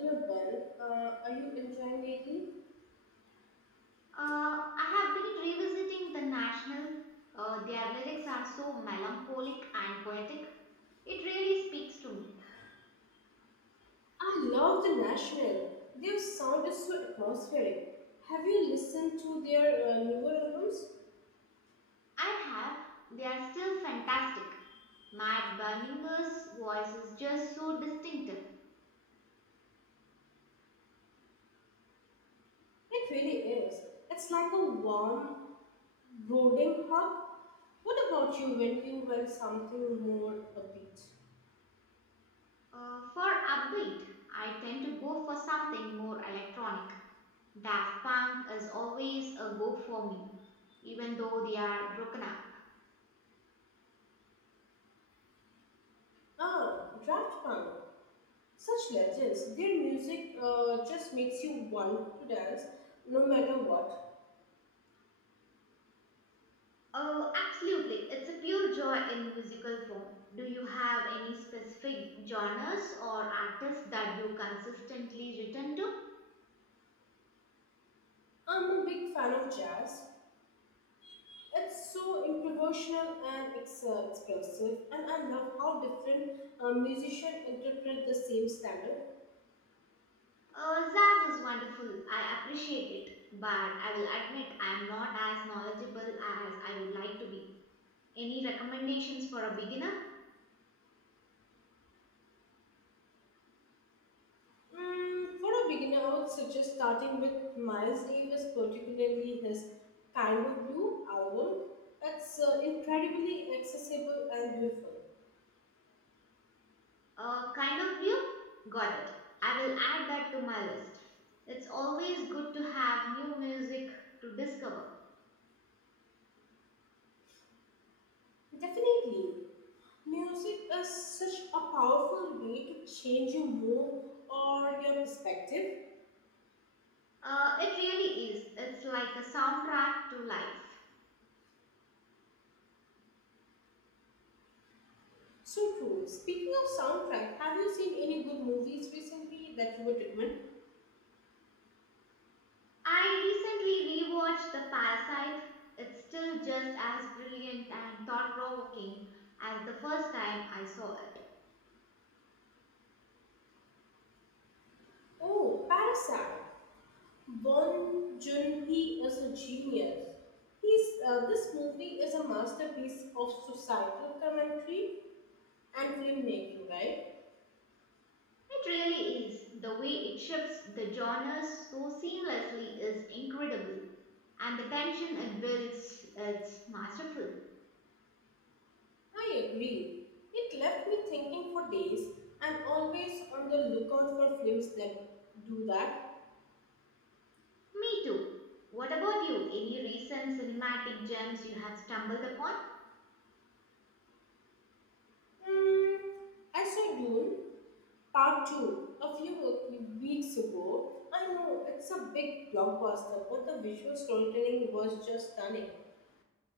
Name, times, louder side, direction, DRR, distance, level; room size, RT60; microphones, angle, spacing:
voice 1, 0.0-2.4 12.4-12.7 14.2-15.7 15.9-17.8 18.2-20.8 32.9-33.8 34.1-35.3 36.1-37.1 37.8-40.9 56.4-56.8 57.1-57.7 58.6-62.6 63.0-63.8 78.5-80.0 81.0-86.2 86.6-89.0 104.7-109.6 110.1-111.6 112.0-115.0 128.5-129.4 130.1-133.9 134.3-135.7 145.5-150.3 165.2-166.4 167.3-170.0 170.6-174.9 175.7-176.9 189.1-189.9 190.3-192.0 192.4-194.9 195.4-195.9 205.4-206.0 206.5-207.4 208.1-210.8 211.1-215.7, left 2 dB, 80° left, 2 dB, 0.4 m, -33 dB
voice 2, 4.1-6.9 7.3-10.2 11.1-12.2 22.2-22.7 23.1-24.3 25.1-28.4 42.7-46.8 47.6-50.2 50.8-52.6 66.9-75.9 90.5-93.0 93.3-97.4 98.2-100.0 117.2-118.2 118.6-119.0 119.4-121.1 121.5-124.8 137.2-140.7 152.8-155.5 155.8-159.0 159.4-161.1 178.5-183.8 184.4-187.3 197.7-198.2 198.7-202.6, equal, 15° left, -2 dB, 0.4 m, -36 dB
2.4 x 2.2 x 3.0 m, 1.1 s
head